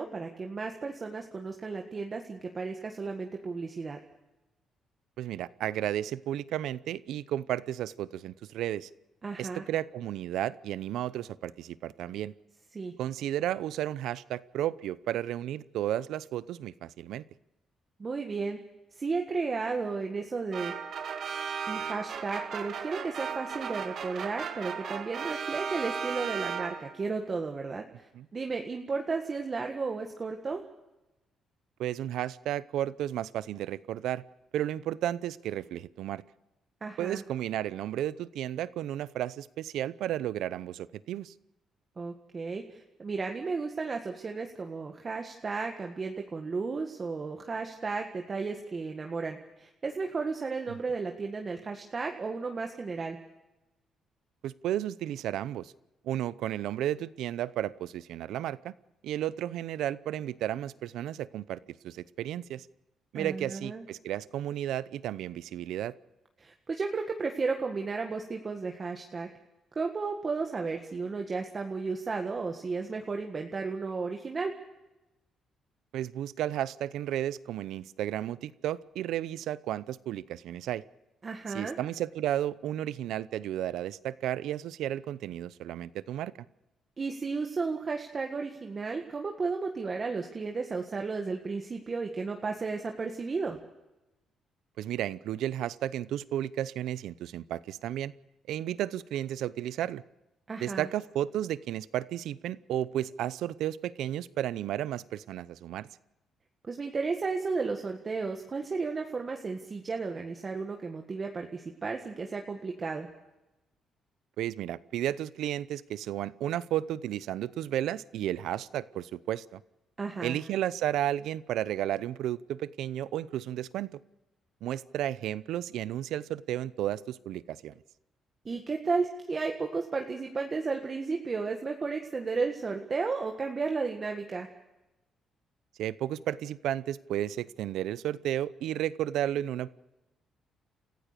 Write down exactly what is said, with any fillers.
para que más personas conozcan la tienda sin que parezca solamente publicidad? Pues mira, agradece públicamente y comparte esas fotos en tus redes. Esto Ajá, crea comunidad y anima a otros a participar también. sí. Considera usar un hashtag propio para reunir todas las fotos muy fácilmente. Muy bien. Sí he creado en eso de un hashtag, pero quiero que sea fácil de recordar, pero que también refleje el estilo de la marca. Quiero todo, ¿verdad? Ujú. Dime, ¿importa si es largo o es corto? Pues un hashtag corto es más fácil de recordar, pero lo importante es que refleje tu marca. Puedes Ajá. combinar el nombre de tu tienda con una frase especial para lograr ambos objetivos. Ok. Mira, a mí me gustan las opciones como hashtag ambiente con luz o hashtag detalles que enamoran. ¿Es mejor usar el nombre de la tienda en el hashtag o uno más general? Pues puedes utilizar ambos, uno con el nombre de tu tienda para posicionar la marca y el otro general para invitar a más personas a compartir sus experiencias. Mira que así Ah, pues creas comunidad y también visibilidad. pues yo creo que prefiero combinar ambos tipos de hashtag. ¿Cómo puedo saber si uno ya está muy usado o si es mejor inventar uno original? Pues busca el hashtag en redes como en Instagram o TikTok y revisa cuántas publicaciones hay. Si está Ajá. muy saturado, un original te ayudará a destacar y asociar el contenido solamente a tu marca. Y si uso un hashtag original, ¿cómo puedo motivar a los clientes a usarlo desde el principio y que no pase desapercibido? Pues mira, incluye el hashtag en tus publicaciones y en tus empaques también, e invita a tus clientes a utilizarlo. Destaca Ajá. fotos de quienes participen o pues haz sorteos pequeños para animar a más personas a sumarse. Pues me interesa eso de los sorteos. ¿Cuál sería una forma sencilla de organizar uno que motive a participar sin que sea complicado? Pues mira, pide a tus clientes que suban una foto utilizando tus velas y el hashtag, por supuesto. Elige Ajá. al azar a alguien para regalarle un producto pequeño o incluso un descuento. Muestra ejemplos y anuncia el sorteo en todas tus publicaciones. ¿Y qué tal que hay pocos participantes al principio? ¿Es mejor extender el sorteo o cambiar la dinámica? Si hay pocos participantes, puedes extender el sorteo y recordarlo en una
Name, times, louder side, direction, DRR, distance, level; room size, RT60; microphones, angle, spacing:
voice 1, 0.0-4.0 9.2-9.6 12.7-12.9 18.0-18.6 18.9-20.7 21.7-28.0 28.3-30.6 36.8-37.2 42.0-53.2 63.1-63.8 66.4-69.3 69.7-74.5 81.2-81.8 87.0-93.6 100.5-100.9 106.6-113.1 120.0-120.4 128.4-134.5, right 4 dB, 35° right, 3 dB, 1.7 m, -33 dB
voice 2, 5.2-8.9 9.4-12.3 13.0-17.2 28.1-28.3 31.8-34.2 34.5-36.2 37.0-41.3 50.7-50.8 54.4-55.7 56.0-58.7 59.0-62.7 63.1-65.9 75.9-80.8 81.5-86.3 94.8-98.1 98.5-100.0 100.6-105.9 114.4-119.6 120.2-124.0 124.6-127.7 135.8-139.7, right 12 dB, 80° right, 18 dB, 0.7 m, -33 dB
sound 1, 20.5-27.1, right 6 dB, 60° right, 2.2 m, -36 dB
29.0 x 15.0 x 6.8 m, 1.0 s
cardioid pair, 90°, 0 cm